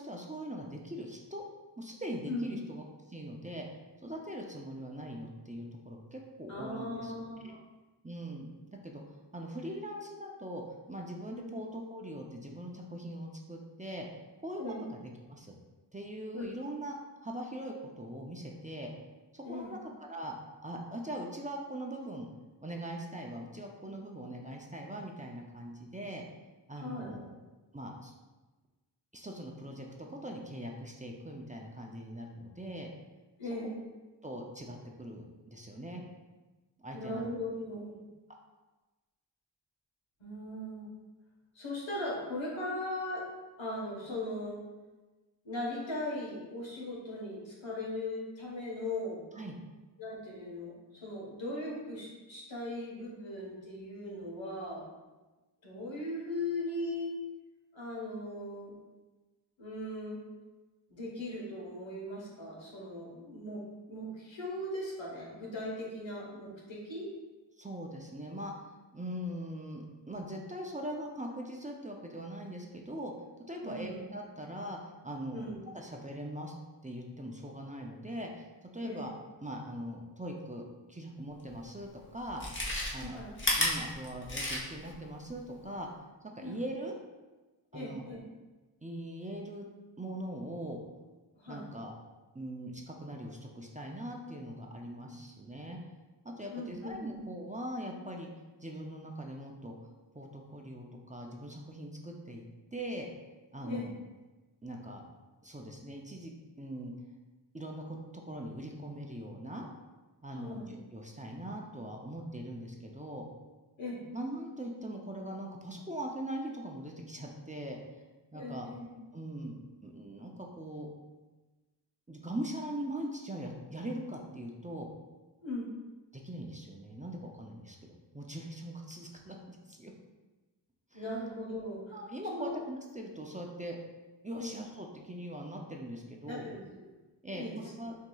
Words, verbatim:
はそういうのができる人、もうすでにできる人が欲しいので、育てるつもりはないのっていうところが結構多いんですよね。ああ。うん。だけど、あの、フリーランスだと、まあ、自分でポートフォリオって自分の作品を作って、こういうことがうん。できますっていういろんな幅広いことを見せて、そこの中うん。から、あ、あ、じゃあうちはこの部分お願いしたいわ、うちはこの部分お願いしたいわみたいな感じで、あの、はい。まあ、一つのプロジェクトごとに契約していくみたいな感じになるので、えそえ。こと違ってくるんですよね。相手のなるほど。うーん。そしたらこれから、あの、その、なりたいお仕事に就かれるための、はい。なんていうの、その努力ししたい部分っていうのは、どういう風に、あの、うーん、できると思いますか？その、も目標ですかね？具体的な目的？そうですね。まあ、うーん、ま、絶対それが確実ってわけではないんですけど、例えば英語うん。だったら、あの、たうん。だ喋れますって言ってもしょうがないので、例えば、ええ。まあ、あの、トーイックきゅうひゃく持ってますとか、あの、はい。うん、あとは、えっと、いっ級持ってますとか、なんかうん。言える、あの、ええええ。言えるものを、なはい。んか、うん、資格なりを取得したいなっていうのがありますね。あとやっぱデザうんうん。インの方は、やっぱり自分の中でもっとポートフォリオとか、自分の作品作っていって、あの、ええ。なんか、そうですね、一時うん、いろんなこところに売り込めるような、あの、はい。準備をしたいなとは思っているんですけど、ええ。なんといってもこれがなんかパソコン開けない日とかも出てきちゃって、なんか、ええええ。うん、うん、なんかこう、がむしゃらに毎日じゃあ、ややれるかっていうと、うん。できないんですよね。なんでかわかんないんですけど、モチベーションが続かないんですよ。なるほど。あ、今こうやってその話してると、そうやって、よし、やろうって気にはなってるんですけど、なってるんです。ええ、いいですね。これが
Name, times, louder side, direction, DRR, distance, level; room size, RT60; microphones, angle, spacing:
voice 1, 0.0-1.4 1.8-3.7 4.0-7.1 7.4-7.6 8.0-8.5 8.8-9.0 9.3-10.6 10.9-14.1 14.4-15.0 15.3-15.6 15.9-17.0 17.2-18.9 19.3-20.3 20.6-22.3 22.6-26.2 26.7-27.3 27.7-28.1 29.1-32.9 34.2-36.0 36.8-37.2 49.3-49.6 67.6-68.7 68.9-73.1 73.5-75.5 75.7-76.5 76.8-78.5 78.7-79.1 79.4-80.6 80.9-82.4 82.9-83.2 83.6-85.9 86.3-86.9 87.7-88.0 88.8-89.7 90.0-90.8 91.5-92.0 92.3-95.8 96.2-98.3 98.6-99.8 100.1-102.4 102.7-103.1 103.5-103.9 104.6-105.0 105.4-106.9 107.5-109.7 110.2-113.2 114.1-117.8 118.3-118.7 119.1-120.9 122.1-124.9 126.1-127.8 128.1-129.9 130.9-131.1 131.9-133.8 134.2-136.4 137.2-137.5 137.8-137.9, right 1 dB, 15° right, 0 dB, 0.5 m, -41 dB
voice 2, 6.5-7.6 11.3-11.5 14.6-14.8 16.3-16.5 19.4-19.8 26.8-27.2 33.4-33.8 36.9-37.9 40.2-40.9 41.5-43.3 43.6-44.6 45.4-49.2 50.0-50.7 51.0-54.8 55.6-57.1 57.7-58.7 59.6-60.2 60.9-63.6 63.9-67.1 73.6-74.1 75.3-75.6 78.8-79.1 83.0-83.4 86.4-86.7 87.7-88.2 91.3-91.7 96.5-97.2 103.6-103.9 110.3-110.7 113.8-114.0 118.3-118.9 125.4-125.7 130.9-132.0 132.4-132.5 134.3-134.6 136.3-136.6 137.3-137.7, left 1 dB, 85° left, -4 dB, 1.3 m, -39 dB
Chewing mastication, 81.5-81.6 82.3-84.9 85.3-85.4, left 1 dB, 25° left, 0.9 m, -32 dB
5.8 x 2.8 x 2.3 m, 1.2 s
wide cardioid pair, 65°, 44 cm